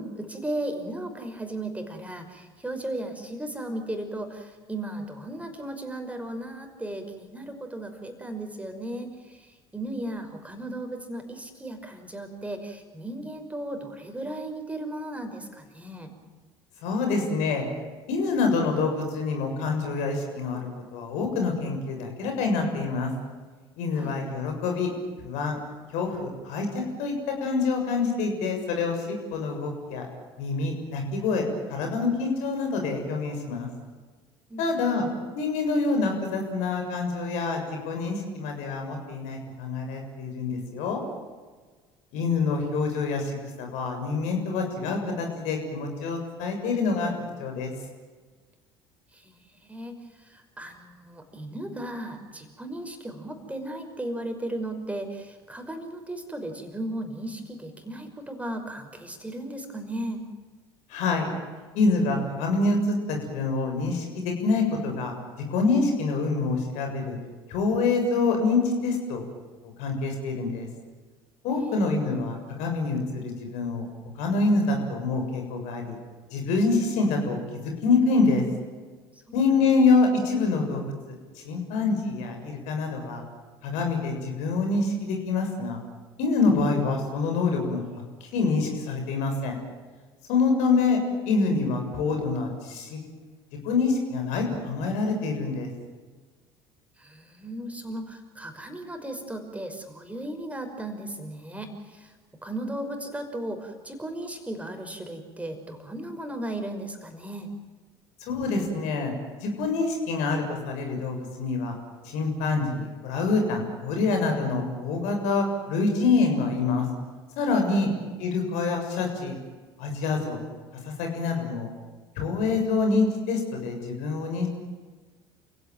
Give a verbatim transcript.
うちで犬を飼い始めてから表情や仕草を見てると、今どんな気持ちなんだろうなって気になることが増えたんですよね。犬や他の動物の意識や感情って人間とどれぐらい似てるものなんですかね。そうですね。犬などの動物にも感情や意識があることは多くの研究で明らかになっています。犬ははい。喜び、不安、恐怖、愛着といった感情を感じていて、それを尻尾の動きや耳、鳴き声、体の緊張などで表現します。うただ、ん。人間のような複雑な感情や自己認識までは持っていないと考えられているんですよ。犬の表情や仕草は人間とは違う形で気持ちを伝えているのが特徴です。へえ、あの、犬が自己認識を持ってないって言われてるのって、鏡のテストで自分を認識できないことが関係してるんですかね。はい。犬が鏡に映った自分を認識できないことが自己認識の有無を調べる共映像認知テストと関係しているんです。多くのへえ。犬は鏡に映る自分を他の犬だと思う傾向があり、自分自身だと気づきにくいんです。人そうなんだ。間や一部の動物、チンパンジーやイルカなどは鏡で自分を認識できますが、犬の場合はその能力がはっきり認識されていません。そのため、犬には高度な自信、自己認識がないと考えられているんです。うーん、その鏡のテストってそういう意味があったんですね。他の動物だと自己認識がある種類ってどんなものがいるんですかね。そうですね。自己認識があるとされる動物には、チンパンジー、オランウータン、ゴリラなどの大型類人猿がいます。さらに、イルカやシャチ、アジアゾウ、カササギなども、共映像認知テストで自分を認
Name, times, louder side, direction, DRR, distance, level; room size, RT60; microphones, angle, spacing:
voice 1, 0.0-16.1 23.9-24.2 34.5-34.9 49.1-60.2 71.6-71.8 79.1-79.5 97.0-102.1 102.4-107.5 117.8-117.9, right 1 dB, 10° right, 5 dB, 5.7 m, -36 dB
voice 2, 16.8-17.6 18.1-23.1 23.8-24.9 25.2-25.6 25.9-30.1 30.4-31.4 31.7-33.7 34.6-35.1 35.4-41.0 42.1-47.1 47.4-47.7 60.9-61.3 61.7-65.1 65.5-67.1 67.5-69.2 69.8-70.7 71.4-73.9 74.2-76.0 76.3-77.4 77.8-78.4 79.3-81.2 81.4-83.2 83.6-85.8 86.2-87.8 88.2-89.6 90.3-91.0 91.3-93.0 93.6-95.7 108.2-109.1 109.4-111.7 112.1-116.9 117.4-117.9 118.2-119.3 119.8-120.4 120.8-121.7 122.2-124.5, left 3 dB, 60° left, 4 dB, 7.1 m, -26 dB
29.0 x 16.5 x 9.2 m, 1.4 s
figure-of-eight pair, 65°, 13 cm